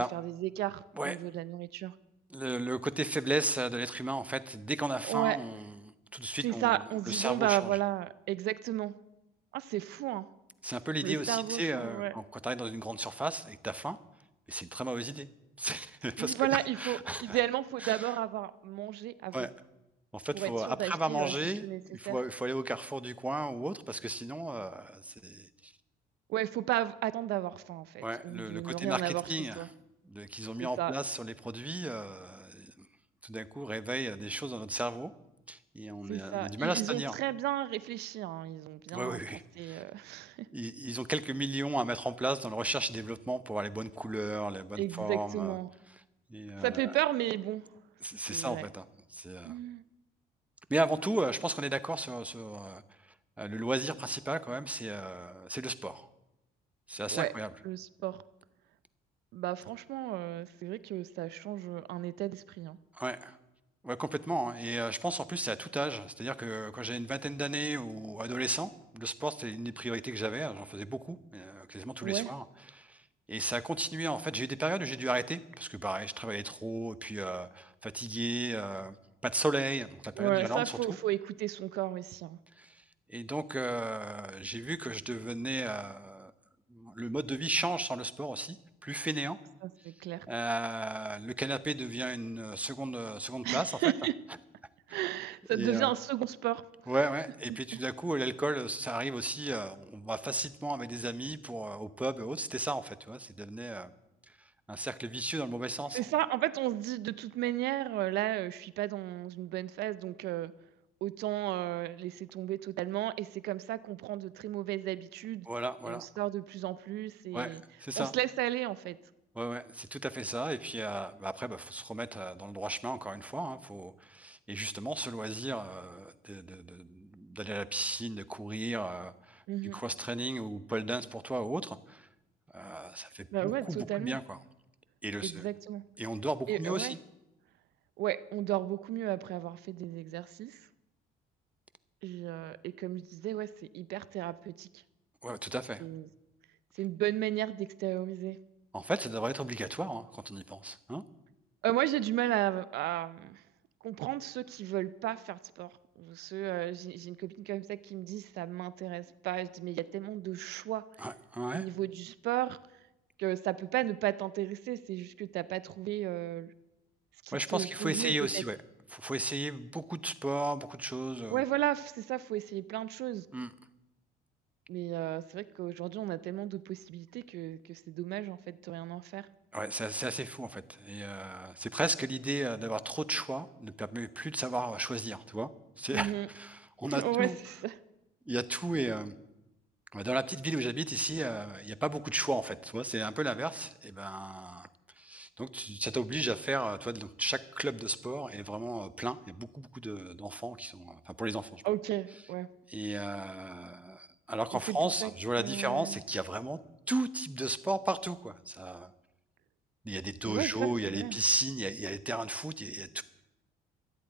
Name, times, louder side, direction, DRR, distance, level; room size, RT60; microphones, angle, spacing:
voice 1, 0.0-1.9 5.1-5.4 6.4-8.9 9.5-10.3 11.0-12.2 16.2-19.5 20.3-21.3 21.6-22.2 26.3-29.2 29.6-29.7 30.6-30.9 36.1-39.2 39.6-40.5 44.8-45.7 46.6-47.6 48.3-48.7 49.4-49.8 57.1-57.3 57.6-58.2 59.3-62.8 72.0-72.3 80.2-82.4 89.6-90.3 93.4-94.2 94.9-96.6 105.9-110.5 111.0-115.5 115.9-117.6 118.0-119.0 129.5-129.8 133.3-134.2 135.2-135.8 136.5-137.0 138.0-140.6 142.0-144.7 145.8-146.1 146.8-148.4 151.6-153.4 153.8-155.7 156.0-160.8 161.5-162.6 163.2-166.5 167.2-168.4 171.3-173.3 174.7-179.3 185.9-186.3 186.9-187.7 201.6-202.5 204.7-205.1 205.4-206.0 210.2-211.2, right 15 dB, 75° right, 15 dB, 0.6 m, -34 dB
voice 2, 2.3-6.8 7.1-7.7 10.6-14.0 14.5-15.3 15.6-17.4 17.8-18.1 19.3-19.5 20.1-25.7 28.0-29.6 30.1-32.9 33.2-35.1 35.5-37.2 38.9-39.8 40.5-45.6 46.3-46.9 48.0-48.8 49.1-49.5 50.7-52.8 53.4-56.1 56.9-57.5 62.9-63.4 63.8-73.0 73.3-79.0 79.2-80.8 82.6-82.8 83.1-86.3 86.7-88.6 88.8-89.4 89.8-89.9 90.3-93.8 95.5-95.9 96.9-103.9 104.7-106.0 115.5-116.1 117.3-118.1 119.3-129.4 129.7-132.1 132.5-134.4 135.0-135.5 136.0-137.0 145.2-145.8 148.7-151.0 161.0-161.7 167.3-168.6 168.9-171.4 173.3-173.5 179.5-185.5 185.8-187.4 188.3-189.1 189.9-194.7 195.0-201.6 202.7-206.6 206.9-208.9 209.8-213.0, right 2 dB, 10° right, 13 dB, 0.7 m, -35 dB
13.0 x 8.5 x 8.9 m, 0.93 s
cardioid pair, 110°, 17 cm